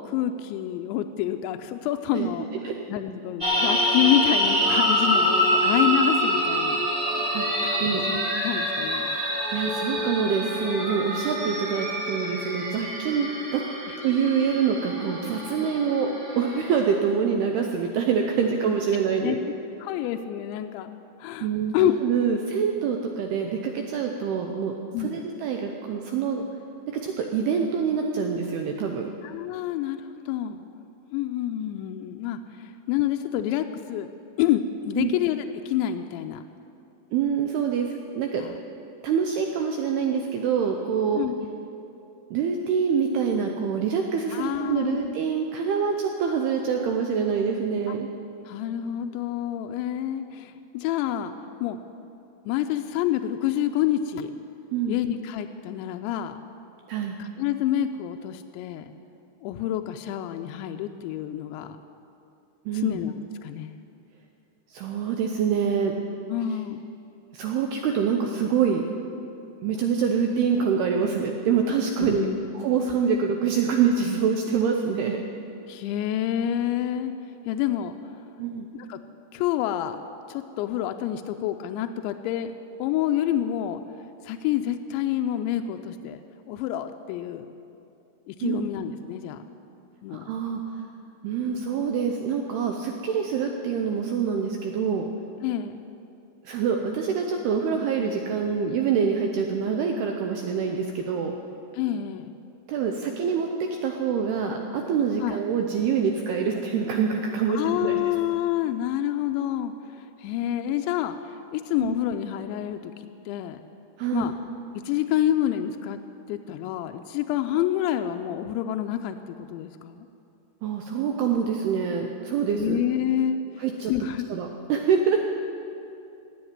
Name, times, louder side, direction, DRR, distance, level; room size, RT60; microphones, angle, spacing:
voice 1, 0.0-2.5 2.9-7.4 7.6-9.2 13.9-14.0 19.2-19.4 19.8-20.9 21.2-21.9 24.9-25.2 29.2-30.6 31.1-34.1 34.4-36.4 38.4-38.6 41.2-41.3 44.3-45.1 48.5-51.3 51.6-51.8 52.5-54.3 54.9-56.4 57.2-58.9 59.4-61.8 62.8-63.1 63.4-63.8 66.3-66.9 72.0-72.5 75.7-77.1 77.5-78.0 78.7-79.0 79.3-80.0 80.3-82.5 82.8-83.8 84.2-86.2 86.5-87.5 88.3-89.4 90.0-90.3 95.4-95.7 101.7-102.3 105.2-105.4 107.5-109.7 110.2-111.2 111.5-112.9 113.3-113.6 114.1-114.3 114.9-116.0 116.3-120.1 122.5-123.4 123.9-124.3, left 11 dB, 85° left, 6 dB, 2.8 m, -28 dB
sound 1, 3.4-16.8, equal, 45° right, 0.6 m, -26 dB
voice 2, 7.3-8.0 9.5-13.6 14.0-19.4 21.4-24.7 25.0-26.4 27.0-29.1 35.0-35.1 37.1-38.4 39.0-41.2 42.3-48.1 54.7-55.0 56.9-57.2 62.7-63.0 64.7-65.9 67.3-68.8 69.6-72.3 72.5-75.2 78.4-78.7 88.4-88.7 90.1-90.6 91.2-95.1 96.4-101.3 102.7-108.0 111.8-111.9 114.0-114.3 120.6-122.8 123.6-123.9 124.3-125.2, right 6 dB, 85° right, 3 dB, 2.4 m, -25 dB
17.5 x 7.3 x 9.3 m, 2.7 s
omnidirectional pair, 5.4 m